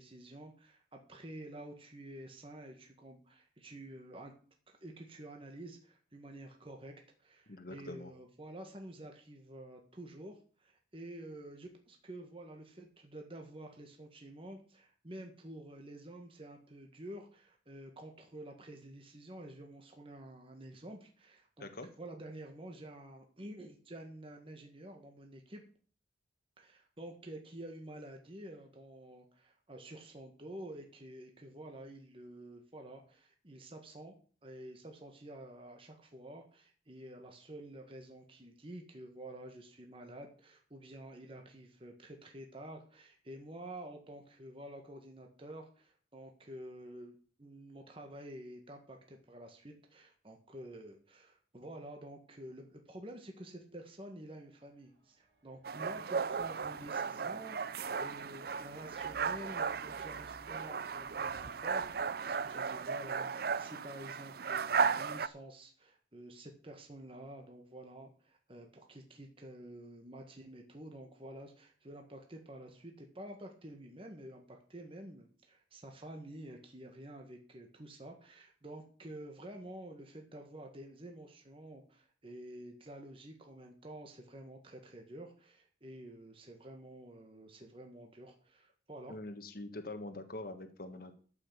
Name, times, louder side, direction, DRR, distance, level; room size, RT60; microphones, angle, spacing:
voice 1, 0.0-4.3 4.8-6.9 7.2-21.7 22.0-25.6 26.6-34.1 34.4-89.1, right 1 dB, 30° right, 3 dB, 1.6 m, -49 dB
voice 2, 7.5-8.1 21.6-21.9 89.1-91.1, left 2 dB, 55° left, 7 dB, 1.4 m, -44 dB
sound 1, 54.4-63.9 64.7-64.8, right 1 dB, 80° right, 4.4 m, -65 dB
sound 2, 55.6-65.3, right 5 dB, 55° right, 0.5 m, -36 dB
13.0 x 5.8 x 7.9 m, 0.43 s
head